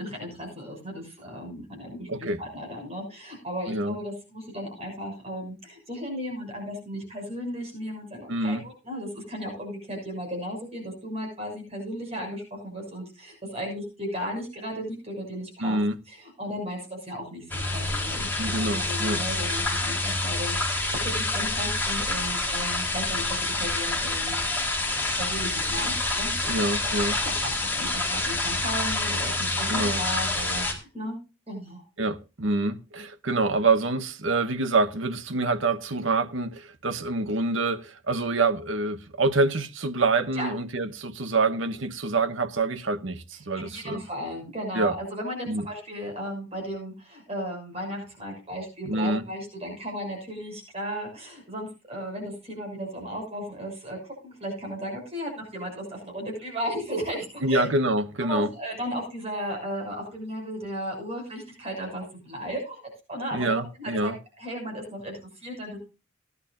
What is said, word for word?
Inter Interesse ist, ne, des, ähm von deinem Okay. Gesprächspartner dann, ne? Aber ich Ja. glaube, das musst du dann auch einfach, ähm, so hinnehmen und am besten nicht persönlich nehmen und sagen: „Okay, Mhm. gut“, ne? Das das kann ja auch umgekehrt dir mal genauso gehen, dass du mal quasi persönlicher angesprochen wirst und das eigentlich dir gar nicht gerade liegt oder dir nicht passt. Mhm. Und dann meinst du das ja auch nicht so persönlich. Genau, ja. Ne, sondern das ist einfach, weil du für dich einstehst und und, ähm, gleichzeitig auch für die Person, ähm, persönlich das meinst, ne? Und Ja, nicht ja. einfach das einfach aus dem oder aus'm Genau. Freundeskreis oder ne? Genau. Ja, mhm. Genau, aber sonst, äh, wie gesagt, würdest du mir halt dazu raten, dass im Grunde also ja, äh, authentisch zu bleiben Ja. und jetzt sozusagen, wenn ich nix zu sagen habe, sage ich halt nichts, weil Auf das, jeden äh Fall, genau. ja. Also, wenn man jetzt zum Mhm. Beispiel, ähm, bei dem, ähm, Weihnachtsmarktbeispiel bleiben Mhm. möchte, dann kann man natürlich klar sonst, äh, wenn das Thema wieder so am Auslaufen ist, äh, gucken. Vielleicht kann man sagen: „Okay, hat noch jemand Lust auf 'ne Runde Glühwein?“ Vielleicht Ja, genau, auch, genau. äh, dann auf dieser äh, auf dem Level der Oberflächlichkeit einfach so bleiben jetzt, ne? Aber Ja, trotzdem halt zeigen: ja. „Hey, man ist noch interessiert“, damit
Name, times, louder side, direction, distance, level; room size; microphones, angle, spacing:
voice 1, 0.0-15.8 16.1-24.4 25.1-26.6 27.1-31.2 31.5-31.8 40.3-40.5 43.6-57.6 58.2-62.8 63.1-63.5 63.8-64.1 64.4-65.8, equal, 35° right, 6.3 m, -35 dB
voice 2, 8.3-8.6 15.6-15.9 18.4-19.2 26.5-27.2 29.7-30.0 32.0-44.0 44.7-44.9 45.5-45.6 48.9-49.2 57.4-58.5 63.3-64.1, right 3 dB, 75° right, 1.1 m, -26 dB
sound 1, 17.5-30.7, left 2 dB, 10° left, 3.7 m, -27 dB
18.5 x 11.0 x 2.6 m
head